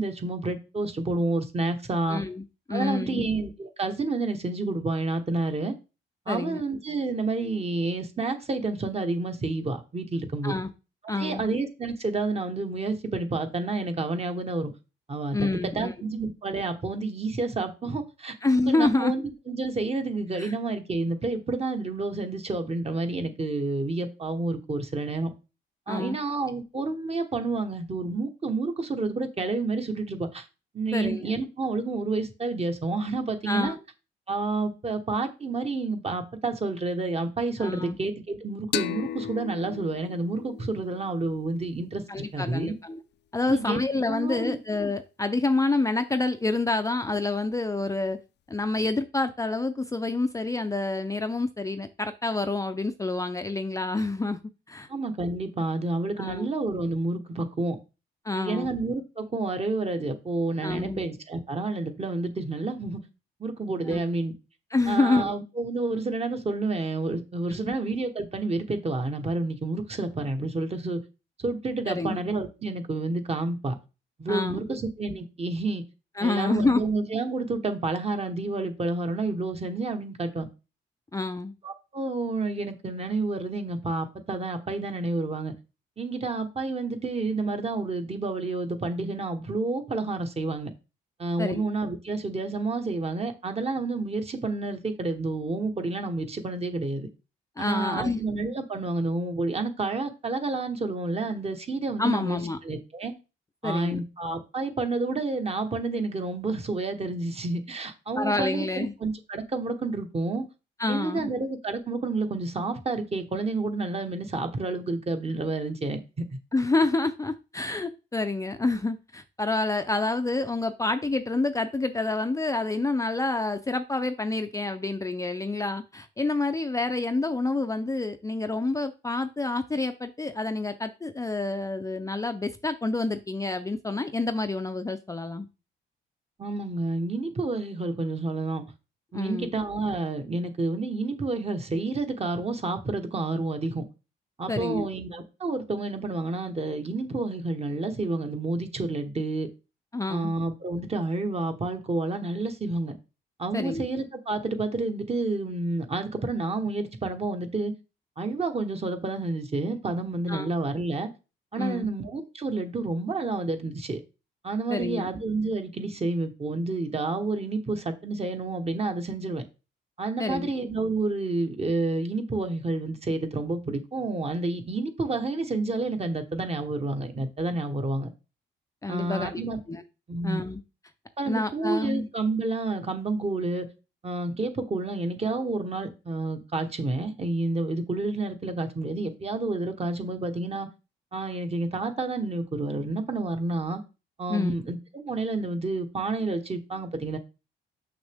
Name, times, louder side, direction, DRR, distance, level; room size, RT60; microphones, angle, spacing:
voice 1, 0.0-2.2 2.7-5.7 6.3-10.5 11.0-14.7 15.1-18.4 18.7-25.3 25.9-30.4 30.7-33.8 34.3-42.7 43.5-43.8 44.1-44.6 54.9-57.8 58.3-63.0 63.4-64.3 64.9-71.0 71.4-73.7 74.2-75.8 76.2-80.5 81.6-85.5 86.0-90.7 91.2-97.1 97.6-103.1 103.6-110.5 110.9-116.4 136.4-138.6 139.1-143.8 144.4-149.5 150.1-153.0 153.4-157.7 158.2-161.1 161.5-164.0 164.4-169.4 170.0-178.1 178.9-179.6 180.1-180.4 181.2-183.7 184.0-190.7 191.1-193.8 194.2-197.2, right 3 dB, 30° right, 7 dB, 1.2 m, -29 dB
voice 2, 2.1-3.3 6.3-6.6 10.4-10.7 11.1-11.5 15.3-15.9 18.4-19.1 20.4-20.5 25.9-26.2 30.9-31.3 33.5-33.8 37.6-38.0 42.1-43.0 43.3-48.2 48.5-54.4 54.7-54.9 56.2-56.5 58.2-58.7 60.6-61.0 63.9-64.0 64.7-65.3 67.5-67.8 71.9-72.2 74.3-74.6 76.2-76.8 81.1-81.5 91.4-91.6 97.6-98.2 102.0-102.6 103.6-104.0 108.2-108.9 110.8-111.3 116.5-135.5 139.1-139.5 144.5-144.9 149.9-150.3 153.5-153.8 160.3-160.5 161.6-161.9 164.7-165.1 170.2-170.5 178.8-179.4 179.7-179.8 180.2-180.6 181.3-182.1 194.3-194.5, left 3 dB, 15° left, 8 dB, 0.6 m, -28 dB
sound 1, 38.7-42.1, left 10 dB, 60° left, 0.6 m, -36 dB
6.3 x 5.9 x 3.6 m, 0.29 s
cardioid pair, 90°, 20 cm